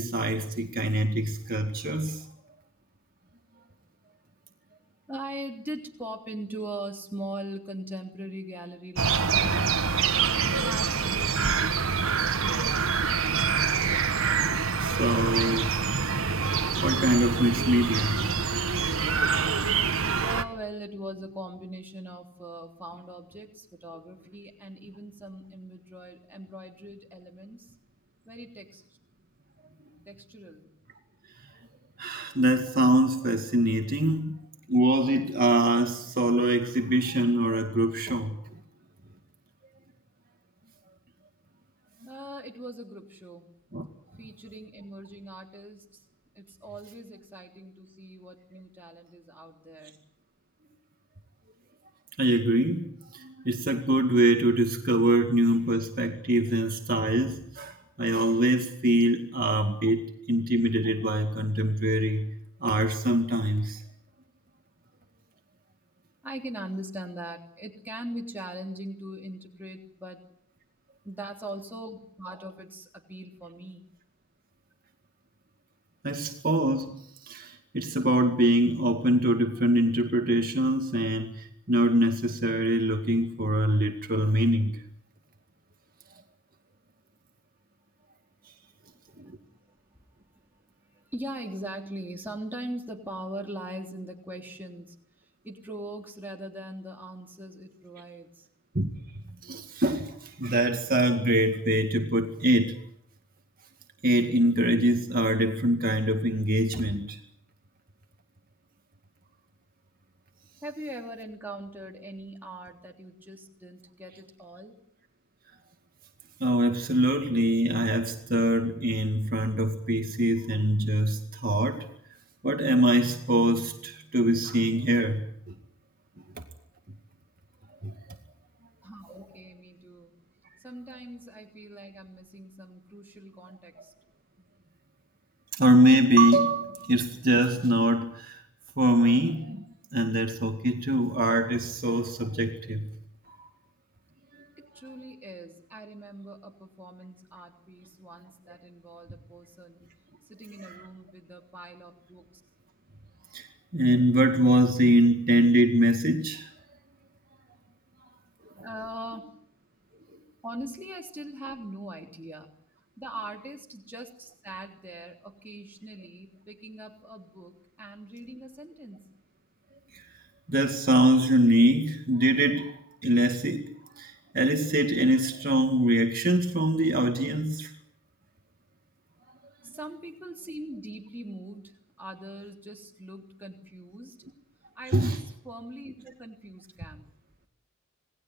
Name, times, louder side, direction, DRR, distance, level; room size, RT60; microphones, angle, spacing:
voice 1, 0.0-2.3 14.3-16.0 16.4-18.3 32.0-34.4 34.7-38.4 43.7-43.9 52.2-62.3 62.6-63.8 76.0-76.9 77.2-84.8 89.2-89.4 98.7-98.9 99.4-102.8 104.0-107.2 116.4-121.9 122.4-125.5 127.8-127.9 135.5-138.4 138.8-139.6 139.9-142.9 143.3-143.5 144.3-145.0 150.6-150.9 153.3-153.5 153.7-156.5 158.6-158.7 169.9-170.1 170.5-177.7 184.9-185.2, right 1 dB, 40° right, 4 dB, 2.2 m, -24 dB
voice 2, 5.1-9.6 10.5-13.3 20.2-27.7 28.3-28.8 30.1-30.7 42.0-43.5 44.2-45.9 46.3-50.0 66.2-70.2 71.0-73.9 89.3-89.4 91.1-94.9 95.4-98.4 110.6-114.7 128.8-130.1 130.6-133.9 144.7-149.8 150.3-152.2 158.6-159.3 160.4-162.5 163.0-169.0 179.6-184.2 184.7-185.1 185.4-187.1, right 1 dB, 10° right, 0 dB, 3.4 m, -41 dB
sound 1, 9.0-20.4, right 6 dB, 70° right, 1.5 m, -26 dB
28.0 x 19.0 x 9.3 m, 0.68 s
head